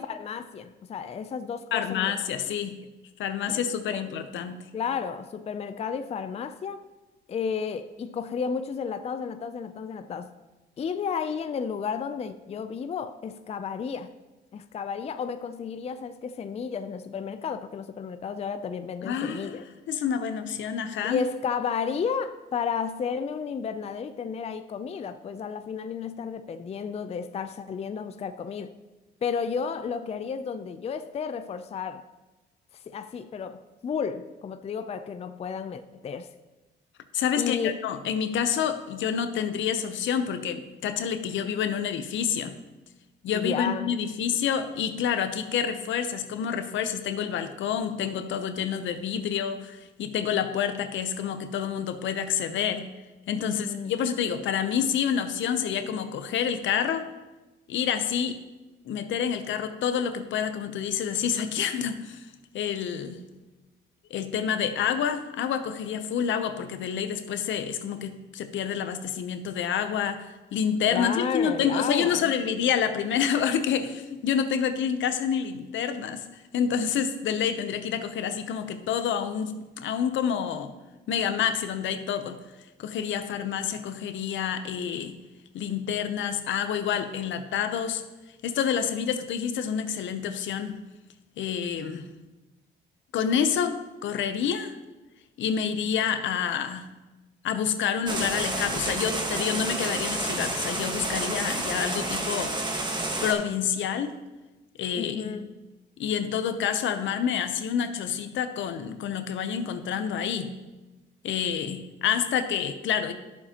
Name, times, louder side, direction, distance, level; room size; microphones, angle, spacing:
voice 1, 0.0-2.1 3.5-3.6 3.9-4.2 4.7-6.9 7.3-10.3 10.8-14.1 14.5-19.7 21.0-28.7 29.2-32.0 32.9-36.3 37.4-37.8 43.3-43.9 53.4-53.9 70.9-72.3 105.0-105.7, left 6 dB, 30° left, 0.4 m, -32 dB
voice 2, 1.7-2.8 3.2-4.6 19.0-21.2 37.1-42.6 43.2-52.9 53.3-57.1 57.7-58.4 58.8-62.3 62.5-63.2 64.1-80.7 81.1-82.4 82.8-85.2 85.5-88.0 88.4-90.8 91.4-92.0 93.1-94.7 95.4-96.9 97.4-102.6 103.2-104.2 104.8-105.3 106.0-110.5 111.2-113.1, left 8 dB, 75° left, 0.7 m, -28 dB
sound 1, 98.1-103.3, right 2 dB, 20° right, 1.3 m, -30 dB
11.5 x 6.9 x 2.9 m
cardioid pair, 90°, 20 cm